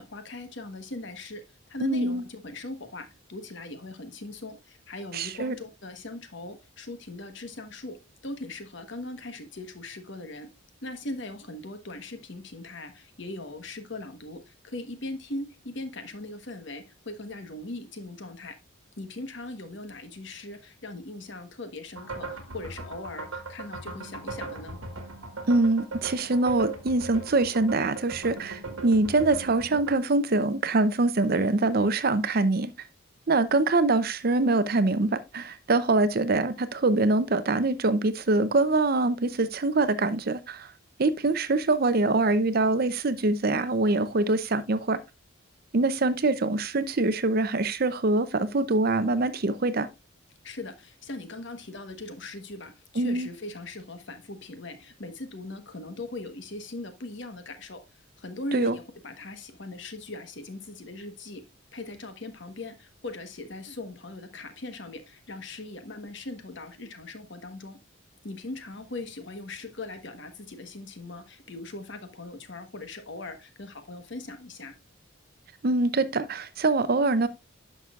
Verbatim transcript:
花开这样的现代诗，它的内容嗯。就很生活化，读起来也会很轻松。还有余光是。中的乡愁、舒婷的致橡树，都挺适合刚刚开始接触诗歌的人。那现在有很多短视频平台也有诗歌朗读，可以一边听一边感受那个氛围，会更加容易进入状态。你平常有没有哪一句诗让你印象特别深刻，或者是偶尔看到就会想一想的呢？嗯，其实呢，我印象最深的呀，就是你站在桥上看风景，看风景的人在楼上看你。那刚看到时没有太明白，但后来觉得呀，它特别能表达那种彼此观望、彼此牵挂的感觉。诶，平时生活里偶尔遇到类似句子呀，我也会多想一会儿。那像这种诗句是不是很适合反复读啊，慢慢体会的？是的，像你刚刚提到的这种诗句吧，确实嗯，非常适合反复品味。每次读呢，可能都会有一些新的、不一样的感受。很多人呢，也对哦。会把他喜欢的诗句啊写进自己的日记，配在照片旁边，或者写在送朋友的卡片上面，让诗意啊慢慢渗透到日常生活当中。你平常会喜欢用诗歌来表达自己的心情吗？比如说发个朋友圈儿，或者是偶尔跟好朋友分享一下。嗯，对的，像我偶尔呢。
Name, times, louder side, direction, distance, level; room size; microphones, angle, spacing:
voice 1, 0.0-1.4 1.7-10.5 10.8-18.6 19.0-24.8 50.4-57.8 58.2-61.4 61.7-67.8 68.2-74.7, left 2 dB, 60° left, 1.2 m, -40 dB
voice 2, 1.8-2.2 5.1-5.6 25.5-32.7 33.3-40.7 41.0-45.0 45.7-49.9 53.0-53.3 58.5-58.8 75.6-77.3, right 2 dB, 45° right, 0.6 m, -24 dB
sound 1, 22.0-30.0, right 3 dB, 85° right, 1.6 m, -38 dB
11.0 x 6.1 x 2.4 m
head